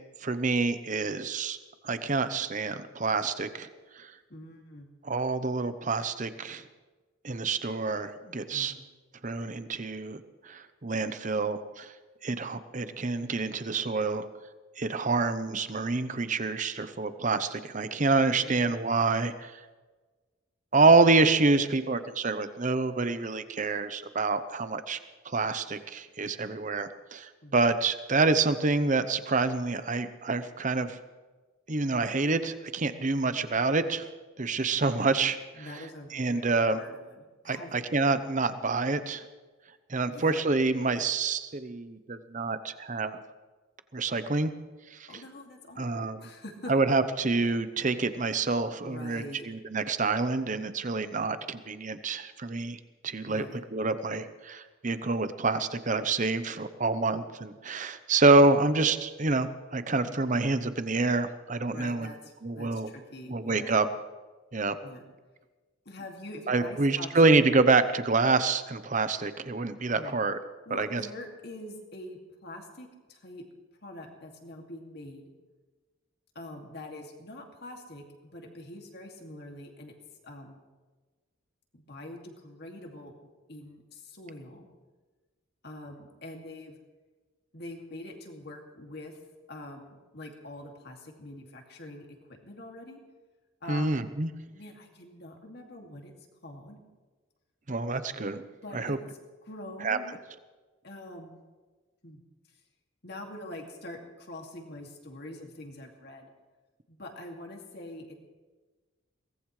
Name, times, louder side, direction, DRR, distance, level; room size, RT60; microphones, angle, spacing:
voice 1, 0.2-1.6 1.8-3.7 3.9-4.1 5.0-6.6 7.2-8.7 9.2-11.9 12.2-14.3 14.8-19.5 20.7-25.0 25.2-31.0 31.7-34.1 34.4-35.7 36.1-36.8 37.4-39.2 39.9-43.2 43.9-44.5 44.9-45.1 45.8-46.2 46.7-53.4 53.7-62.1 62.4-62.9 63.3-63.9 64.5-64.8 66.5-70.4 70.7-71.0 93.7-94.3 97.7-98.4 98.7-99.0 99.8-100.0, right 3 dB, 40° right, 11 dB, 0.8 m, -27 dB
voice 2, 4.3-4.9 8.5-8.9 18.4-18.7 27.4-27.6 35.5-37.8 40.1-40.4 45.1-46.7 48.8-49.5 53.2-53.6 61.7-63.8 64.8-65.0 65.9-67.5 69.9-70.1 70.7-73.4 73.8-75.3 76.3-80.0 80.2-80.6 81.7-83.1 83.5-84.7 85.6-86.8 87.5-89.2 89.5-93.0 93.6-94.0 94.5-96.1 96.4-96.8 98.6-99.0 99.4-100.2 100.8-101.3 102.0-102.2 103.0-106.3 106.9-108.1, left 1 dB, 50° left, 2 dB, 2.4 m, -44 dB
22.5 x 18.5 x 3.3 m, 1.3 s
head